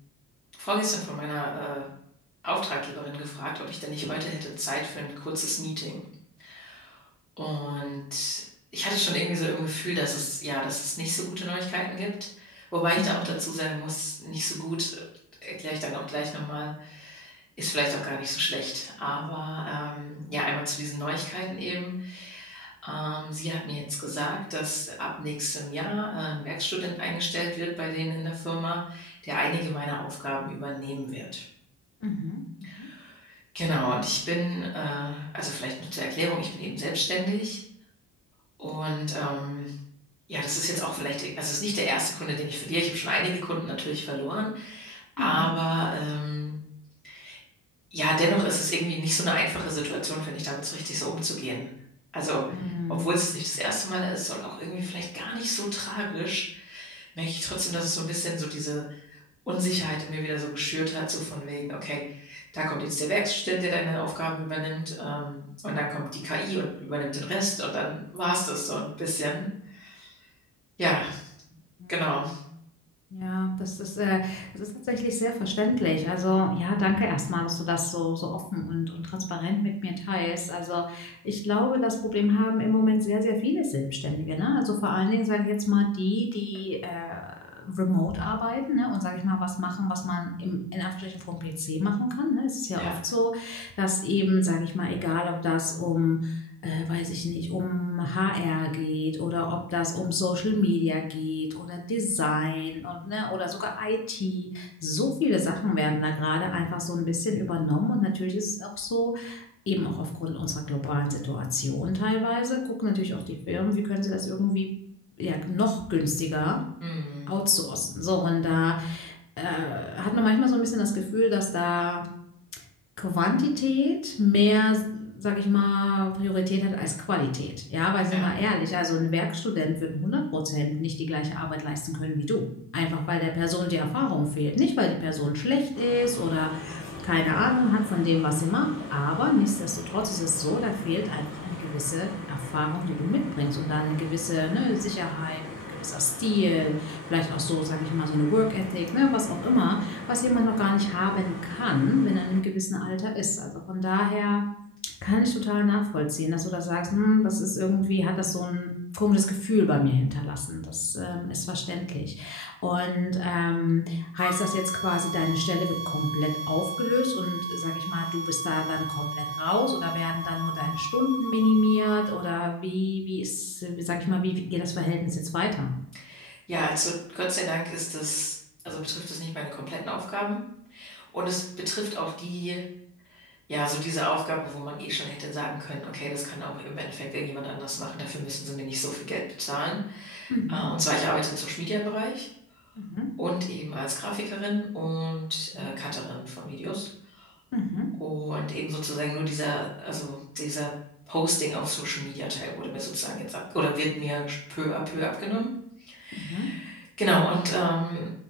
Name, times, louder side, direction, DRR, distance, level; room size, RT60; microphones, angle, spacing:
voice 1, 0.6-1.9 2.4-6.0 6.4-7.0 7.4-8.5 8.7-12.1 12.4-14.9 15.4-31.4 32.6-37.6 38.6-39.8 40.3-46.6 47.0-47.4 47.9-51.7 52.1-59.2 59.5-70.1 70.8-71.3 71.9-72.4 92.8-92.9 116.8-117.3 128.1-128.3 176.0-178.3 178.6-180.4 180.7-182.6 183.1-192.3 193.2-197.3 198.0-200.7 201.1-205.5 205.8-208.1, equal, ahead, -8 dB, 1.0 m, -30 dB
voice 2, 13.0-13.3 32.0-32.9 45.2-45.5 52.5-53.1 71.8-72.2 73.1-87.2 87.6-114.7 115.2-116.6 117.3-122.1 123.0-132.4 132.7-154.4 154.8-175.7 190.3-190.7 192.8-193.1 195.5-195.7 197.5-197.9 206.2-206.5, left 3 dB, 30° left, 2 dB, 0.6 m, -27 dB
sound 1, 135.7-152.4, left 2 dB, 80° left, 0.6 m, -40 dB
sound 2, 164.2-172.3, right 3 dB, 35° right, 0.7 m, -33 dB
2.5 x 2.0 x 3.4 m, 0.67 s
figure-of-eight pair, 40°, 45 cm